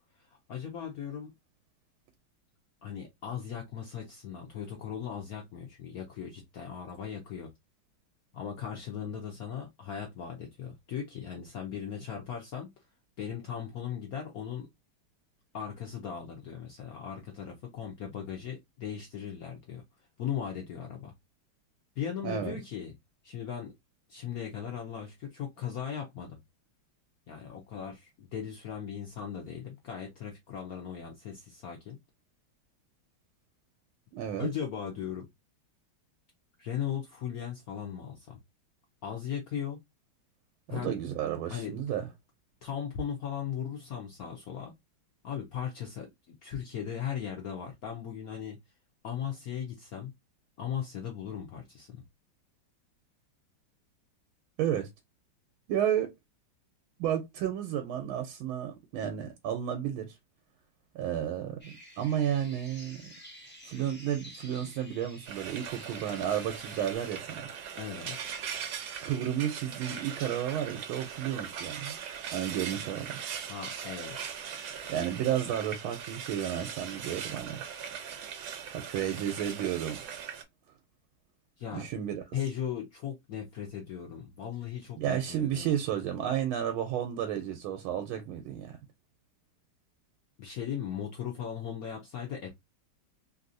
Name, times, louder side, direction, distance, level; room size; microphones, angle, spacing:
voice 1, 0.2-1.3 2.8-7.5 8.3-12.7 13.2-14.7 15.5-19.8 20.2-21.1 22.0-22.9 23.2-23.7 24.1-26.4 27.3-32.0 34.4-35.3 36.6-38.4 39.0-39.8 40.7-40.9 41.5-41.8 42.6-44.7 45.2-48.6 49.0-50.1 50.6-52.0 67.8-68.2 73.5-74.4 74.7-74.9 81.6-81.9 82.3-85.8 90.4-92.5, left 8 dB, 70° left, 0.8 m, -38 dB
voice 2, 22.2-22.6 34.1-34.5 40.7-42.1 54.6-54.9 55.7-56.1 57.0-60.2 60.9-63.1 63.7-67.4 69.0-72.0 72.3-73.2 74.9-77.6 78.7-80.0 81.7-82.2 85.0-88.8, right 10 dB, 90° right, 1.5 m, -32 dB
Birds In The Forest At Dawn, 61.6-66.9, equal, 10° left, 0.5 m, -51 dB
Frying (food), 65.3-80.4, right 7 dB, 70° right, 1.0 m, -40 dB
3.3 x 2.7 x 2.5 m
omnidirectional pair, 2.2 m